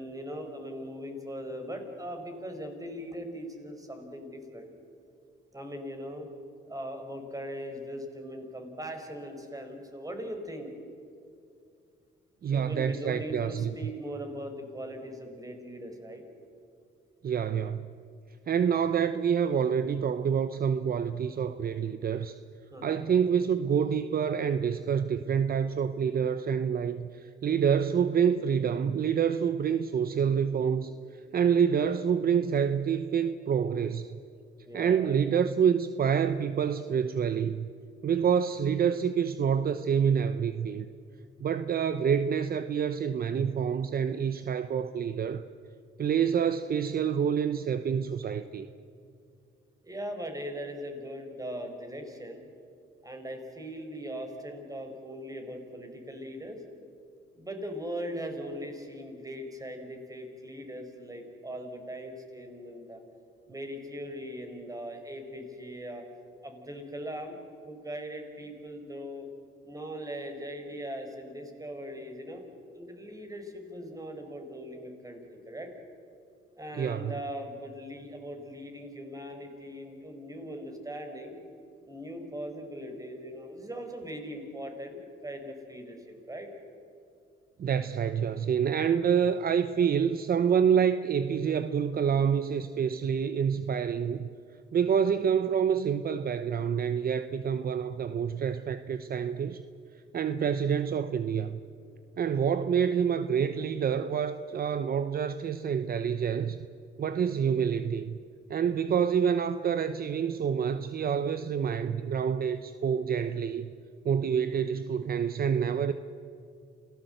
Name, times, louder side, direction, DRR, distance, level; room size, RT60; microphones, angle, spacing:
voice 1, 0.0-4.7 5.5-6.3 6.7-10.7 12.5-16.2 22.7-23.0 34.7-35.2 49.8-52.4 53.0-56.6 57.4-63.0 63.5-66.0 66.4-67.4 67.6-69.3 69.6-72.4 72.7-75.7 76.6-81.4 81.8-86.5, equal, 15° right, 5 dB, 4.8 m, -40 dB
voice 2, 12.4-13.7 17.2-17.9 18.5-22.4 22.8-34.1 34.7-37.7 38.0-40.9 41.4-45.4 46.0-48.7 76.8-77.2 87.6-94.3 94.7-99.6 100.1-101.6 102.2-106.6 107.0-108.2 108.5-113.7 114.0-115.9, right 7 dB, 50° right, 11 dB, 0.9 m, -27 dB
27.5 x 17.5 x 7.9 m, 2.5 s
cardioid pair, 90°, 20 cm